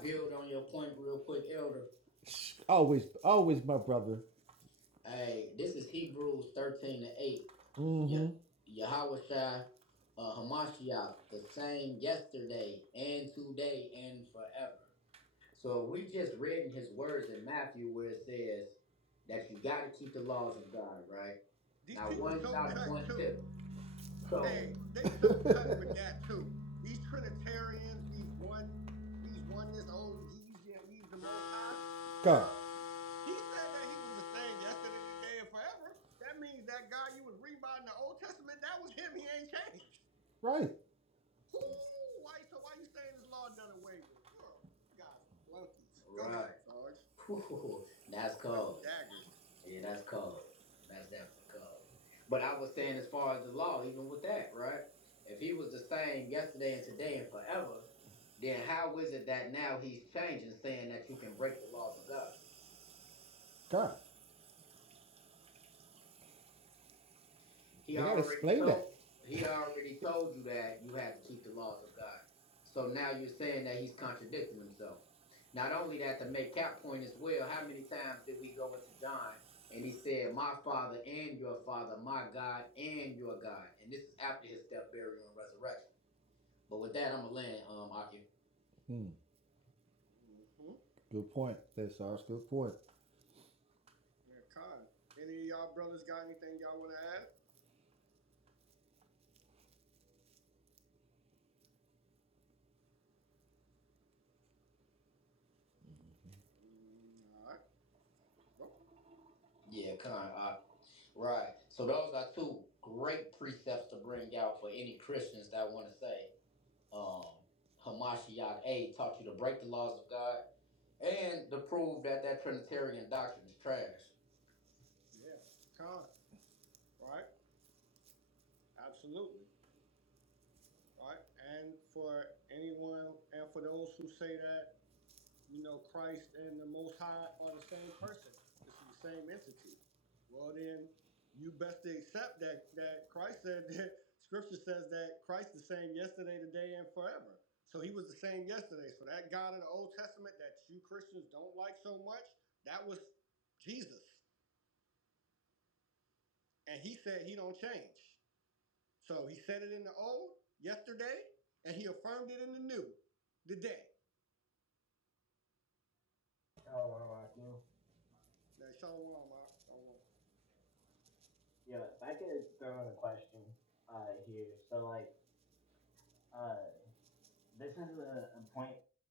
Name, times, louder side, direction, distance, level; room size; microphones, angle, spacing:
voice 1, 0.0-1.9 5.0-7.4 8.1-8.2 8.7-9.7 10.2-14.7 15.6-18.6 19.3-21.3 21.9-23.3 24.3-24.6 46.1-46.5 47.2-48.8 49.1-49.2 49.6-50.5 50.8-51.8 52.1-54.8 55.2-57.8 58.4-62.3 67.9-68.8 69.2-72.2 72.7-75.0 75.3-79.4 79.7-85.7 86.7-88.2 109.6-110.6 110.8-116.2 116.9-117.4 117.8-120.4 121.0-124.1, left 1 dB, 30° left, 4.2 m, -41 dB
voice 2, 2.3-4.2 7.8-8.3 23.8-24.3 25.2-25.9 32.2-32.4 40.4-40.7 62.6-64.1 64.8-65.0 65.5-65.9 66.2-66.3 68.0-68.8 69.3-69.6 88.9-89.1 91.1-92.7 138.7-138.8, right 3 dB, 30° right, 0.6 m, -34 dB
voice 3, 21.8-23.3 24.4-25.7 25.9-26.5 26.8-28.8 29.2-31.8 32.2-32.5 33.3-39.9 41.5-44.6 45.0-45.2 45.5-45.9 46.2-47.0 48.5-49.3 90.2-90.8 94.3-94.9 95.1-97.3 106.6-107.6 108.6-108.7 125.1-125.4 125.7-126.1 127.0-127.3 128.8-129.5 131.0-134.7 135.5-138.3 138.6-139.8 140.3-140.9 141.3-143.9 144.3-147.4 147.7-152.3 152.6-153.0 153.6-154.2 156.7-158.1 159.0-160.3 160.6-161.3 161.6-162.9 163.4-163.8 168.6-170.0, right 4 dB, 80° right, 1.1 m, -46 dB
sound 1, 22.0-30.3, equal, 65° right, 1.7 m, -46 dB
sound 2, 31.2-35.3, left 6 dB, 75° left, 0.7 m, -44 dB
voice 4, 166.7-167.6 171.7-173.5 173.9-175.1 176.3-176.8 177.5-178.8, left 3 dB, 10° left, 3.5 m, -46 dB
11.0 x 8.8 x 2.9 m
head